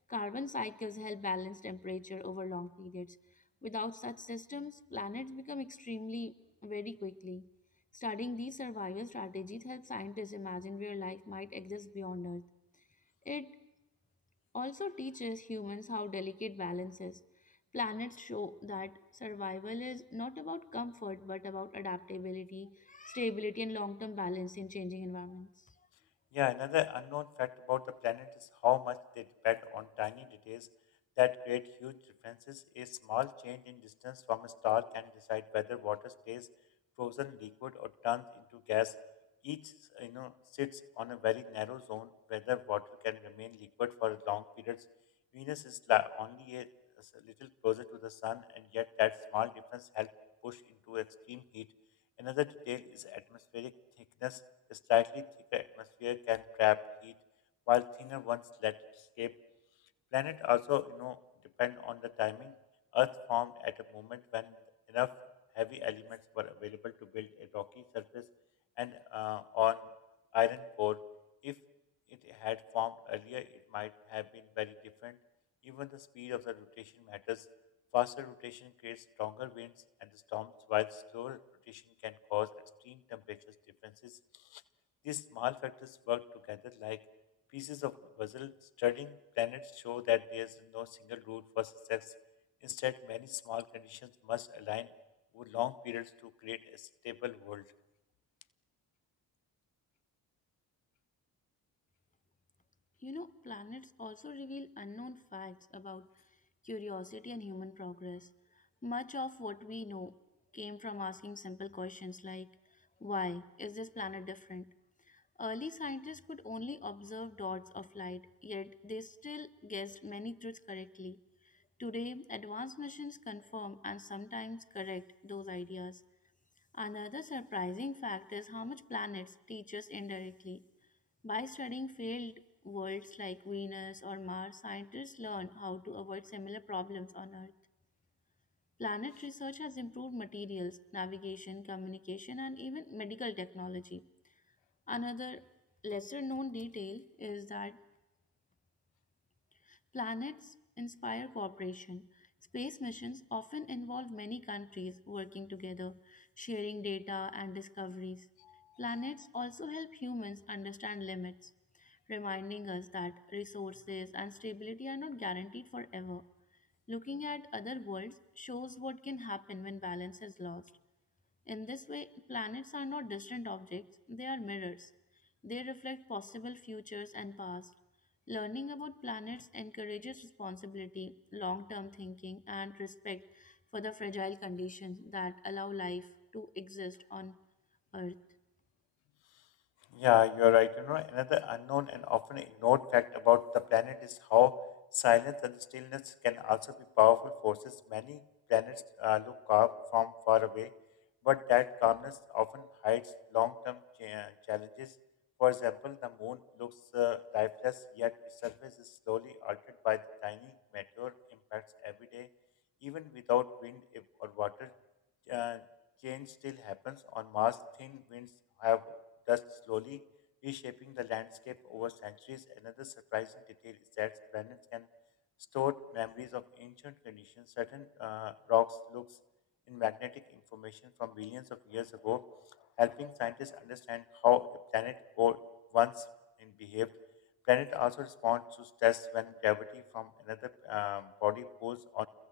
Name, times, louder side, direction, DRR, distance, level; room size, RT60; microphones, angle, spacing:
voice 1, 0.1-3.2 3.6-6.3 6.6-7.4 7.9-12.4 13.2-13.5 14.5-17.2 17.5-25.5 103.0-106.1 106.6-108.3 108.8-110.2 110.5-112.5 113.0-114.7 115.1-121.2 121.8-126.0 126.7-130.6 131.2-137.5 138.8-144.0 144.9-145.4 145.8-147.8 149.7-152.3 152.5-158.3 158.8-161.5 161.8-166.2 166.9-170.6 171.5-174.9 175.4-177.7 178.3-187.4 187.9-188.2, left 3 dB, 15° left, 17 dB, 1.3 m, -41 dB
voice 2, 26.3-28.3 28.6-30.7 31.2-32.0 32.2-36.5 37.0-38.2 38.7-38.9 39.4-39.6 39.9-40.3 40.6-44.8 45.3-46.7 47.4-50.1 50.4-50.6 50.9-51.6 52.2-53.2 53.5-53.7 54.2-54.4 54.7-55.3 55.5-55.7 56.0-57.1 57.7-58.8 59.2-59.3 60.1-61.2 61.6-62.5 62.9-64.5 64.9-65.1 65.6-67.7 67.9-68.3 68.8-69.8 70.3-71.0 71.4-71.5 72.3-73.5 73.7-74.3 74.6-74.7 75.0-75.2 75.7-76.6 77.1-77.4 77.9-79.7 80.3-81.4 81.7-82.5 82.9-83.4 84.0-84.1 84.5-84.6 85.1-87.0 87.5-88.5 88.8-92.0 92.6-94.0 94.3-94.9 95.4-96.1 96.4-97.6 189.9-194.6 194.9-196.7 197.0-198.2 198.5-200.7 201.2-204.9 205.4-208.1 208.4-208.7 209.1-209.6 209.8-211.1 211.5-212.3 212.8-213.8 214.2-214.7 215.3-215.6 216.0-218.3 218.6-218.8 219.3-220.0 220.4-223.3 223.6-224.8 225.5-227.2 227.6-229.1 229.7-230.1 230.5-230.7 231.0-232.2 232.8-234.5 234.7-235.4 235.7-235.9 236.4-236.9 237.5-242.1, left 14 dB, 80° left, 20 dB, 0.8 m, -33 dB
28.0 x 22.5 x 7.9 m, 0.98 s
supercardioid pair, 50°, 44 cm